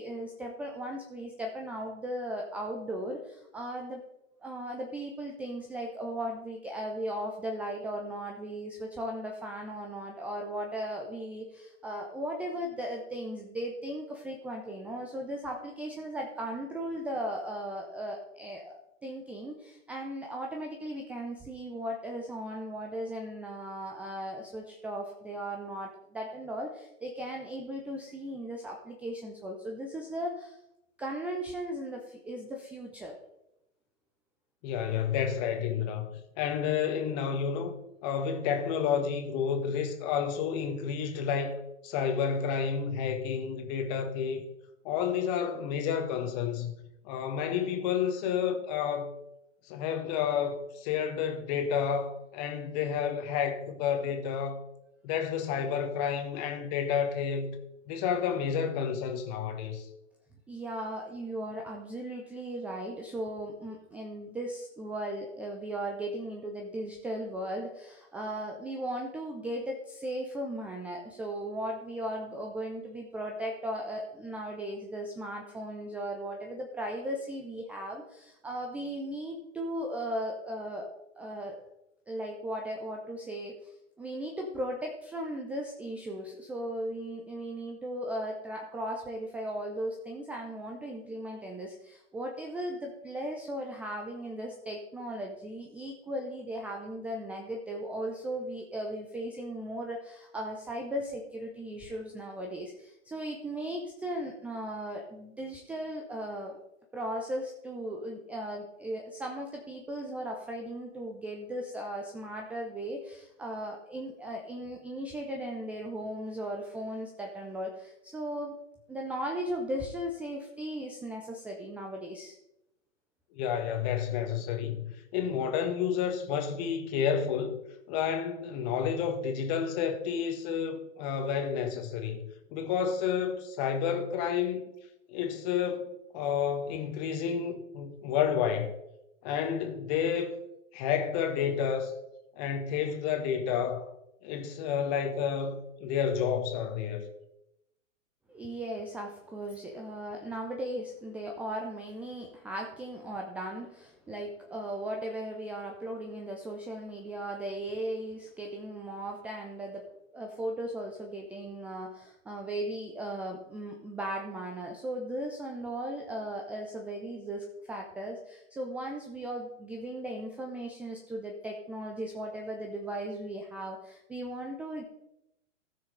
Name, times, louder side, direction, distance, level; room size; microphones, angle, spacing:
voice 1, 0.0-4.0 4.4-30.6 31.0-33.2 60.5-80.9 81.2-81.6 82.1-106.6 106.9-118.6 118.9-122.4 148.3-159.9 160.1-174.8, right 1 dB, 5° right, 0.5 m, -37 dB
voice 2, 34.6-37.7 38.0-44.4 44.8-46.7 47.0-49.2 49.7-54.6 55.0-57.6 57.9-59.9 123.3-134.6 135.1-138.7 139.2-140.3 140.7-141.9 142.4-143.9 144.2-147.1, left 7 dB, 30° left, 1.4 m, -30 dB
18.0 x 6.3 x 3.2 m
figure-of-eight pair, 110°, 39 cm